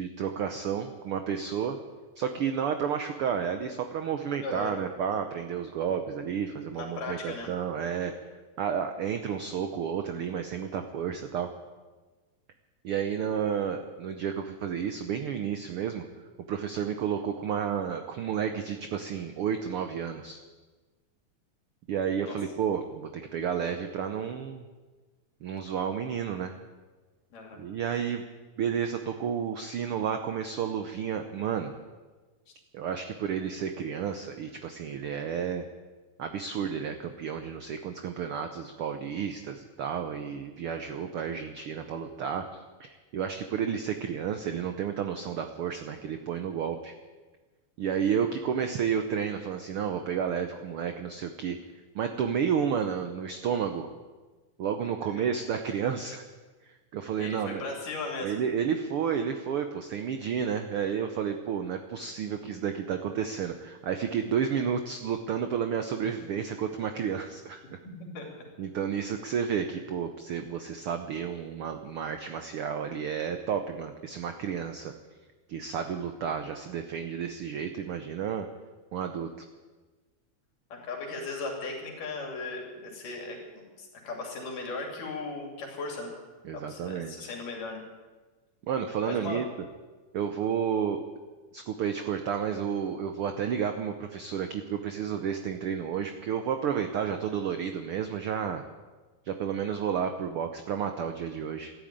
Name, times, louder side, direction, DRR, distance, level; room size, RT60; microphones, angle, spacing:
voice 1, 0.0-1.8 2.2-8.1 8.6-11.5 12.8-20.4 21.9-24.6 25.4-26.5 27.6-28.2 28.6-31.7 32.7-35.6 36.2-46.9 47.8-51.6 51.9-53.9 54.6-56.2 56.6-57.6 58.2-67.8 68.6-74.9 75.5-78.5 78.9-79.3 86.4-87.1 88.6-89.5 90.1-91.0 91.5-98.6 99.2-101.7, right 7 dB, 85° right, 7 dB, 1.2 m, -31 dB
voice 2, 4.4-4.7 6.7-7.5 22.2-22.4 27.3-27.6 55.1-55.2 57.2-58.3 67.8-68.4 80.7-86.1 86.5-87.8 89.0-89.4, left 3 dB, 90° left, 0 dB, 4.6 m, -37 dB
14.0 x 11.5 x 9.0 m, 1.3 s
omnidirectional pair, 3.6 m